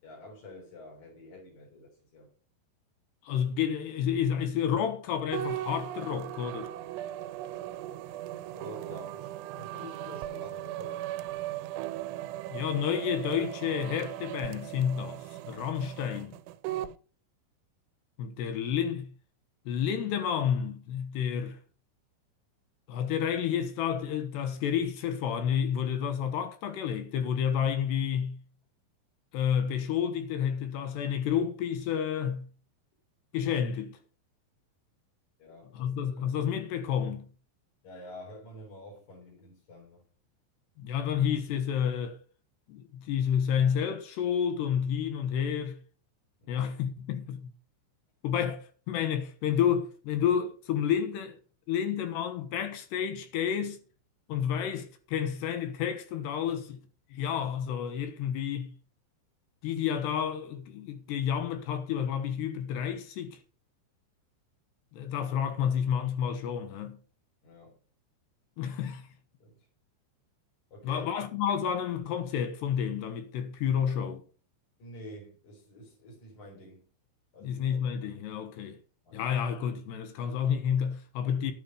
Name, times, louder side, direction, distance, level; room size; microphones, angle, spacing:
voice 1, 0.0-2.3 8.5-11.1 35.4-35.9 37.8-40.0 46.4-46.7 67.4-67.8 69.4-69.7 70.7-71.1 74.8-76.9 77.3-77.7 79.0-79.2, left 1 dB, 40° left, 4.5 m, -48 dB
voice 2, 3.2-6.7 12.5-16.3 18.2-19.1 19.7-21.6 22.9-28.4 29.3-32.5 33.3-34.0 35.7-37.3 40.8-42.2 42.7-45.8 46.5-47.5 48.2-51.4 51.7-53.8 54.3-56.8 57.1-58.7 59.6-63.4 64.9-67.0 68.6-69.1 70.8-74.2 77.4-78.8 79.1-81.5, left 8 dB, 70° left, 3.0 m, -30 dB
sound 1, 5.3-17.0, right 14 dB, 85° right, 3.1 m, -38 dB
11.5 x 9.2 x 5.2 m
omnidirectional pair, 5.5 m